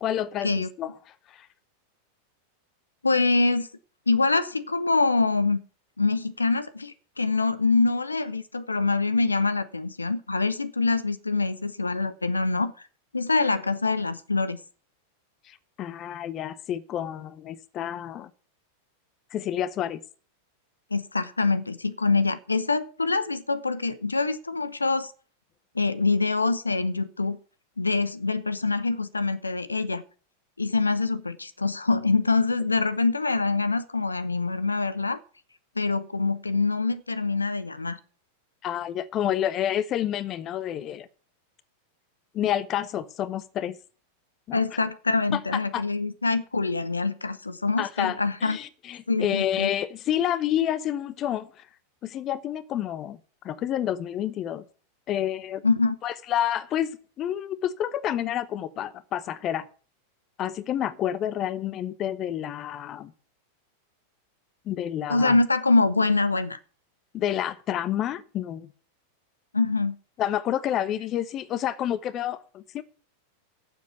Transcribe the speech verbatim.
¿Cuál otra has Eh, visto? pues, igual así como mexicanas, fíjate que no no la he visto, pero más bien me llama la atención. A ver si tú la has visto y me dices si vale la pena o no. Esa de La casa de las flores. Ah, ya, sí, con esta Cecilia Suárez. Exactamente, sí, con ella. ¿Esa tú la has visto? Porque yo he visto muchos, eh, videos en YouTube de s del personaje justamente de ella, y se me hace superchistoso. Entonces, de repente me dan ganas como de animarme a verla, pero como que no me termina de llamar. Ah, ya, como el eh, es el meme, ¿no? De ni al caso, somos tres, ¿no? Exactamente, la que le dice: "Ay, Julia, ni al caso, somos tres". Ajá. Ajá, sí, sí, sí. Eh, sí la vi hace mucho, pues sí, ya tiene como, creo que es del dos mil veintidós. Eh, Ujú. pues la pues, mm, pues creo que también era como pa pasajera, así que me acuerde realmente de la de O sea, no la está como buena, buena. de la trama, no. Ujú. O sea, me acuerdo que la vi y dije: "Sí", o sea, como que veo sí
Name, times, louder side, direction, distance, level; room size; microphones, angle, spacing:
voice 1, 0.0-0.9 1.3-1.5 15.4-18.3 19.3-20.0 38.6-41.1 42.3-43.8 44.5-44.6 45.3-45.8 47.8-51.7 52.0-53.2 53.4-54.6 55.1-55.6 56.0-59.7 60.4-63.1 64.7-65.4 67.1-68.7 70.2-72.8, left 11 dB, 30° left, 0.8 m, -29 dB
voice 2, 3.0-3.7 4.1-5.6 6.0-12.7 13.1-14.6 20.9-25.1 25.7-27.4 27.8-30.0 30.6-35.2 35.8-38.0 44.5-48.6 49.1-49.7 55.6-56.0 65.1-66.6 69.5-69.9, left 3 dB, 80° left, 0.8 m, -25 dB
9.4 x 7.5 x 8.9 m
figure-of-eight pair, 90°, 0 cm